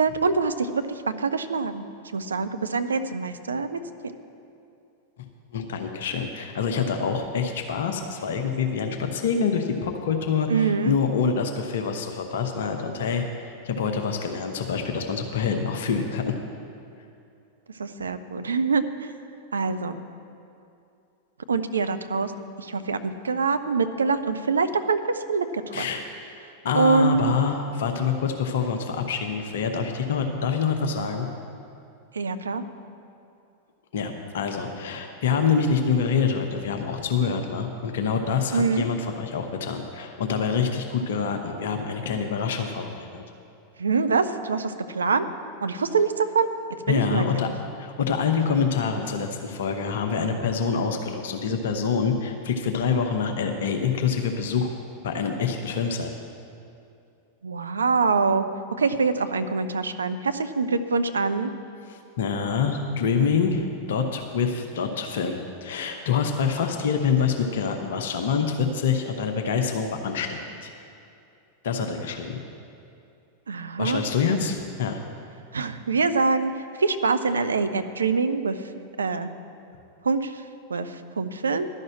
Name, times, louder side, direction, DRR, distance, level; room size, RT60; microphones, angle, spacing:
voice 1, 0.0-1.8 2.1-4.1 10.5-10.9 17.8-18.8 19.5-20.0 21.5-22.3 22.6-25.9 26.7-27.3 32.1-32.6 38.5-38.8 43.8-45.3 45.6-46.5 46.9-47.3 57.4-58.4 58.8-61.5 73.5-74.0 74.3-74.4 75.5-78.6 79.0-79.3 80.0-80.4 80.7-81.7, right 4 dB, 70° right, 11 dB, 0.5 m, -24 dB
voice 2, 5.5-16.4 25.7-26.0 26.6-31.3 33.9-43.2 46.9-47.5 47.8-54.7 55.0-56.1 61.9-70.7 71.6-72.4 73.8-75.0, left 6 dB, 60° left, 5 dB, 0.8 m, -26 dB
11.5 x 6.6 x 8.6 m, 2.6 s
figure-of-eight pair, 90°, 0 cm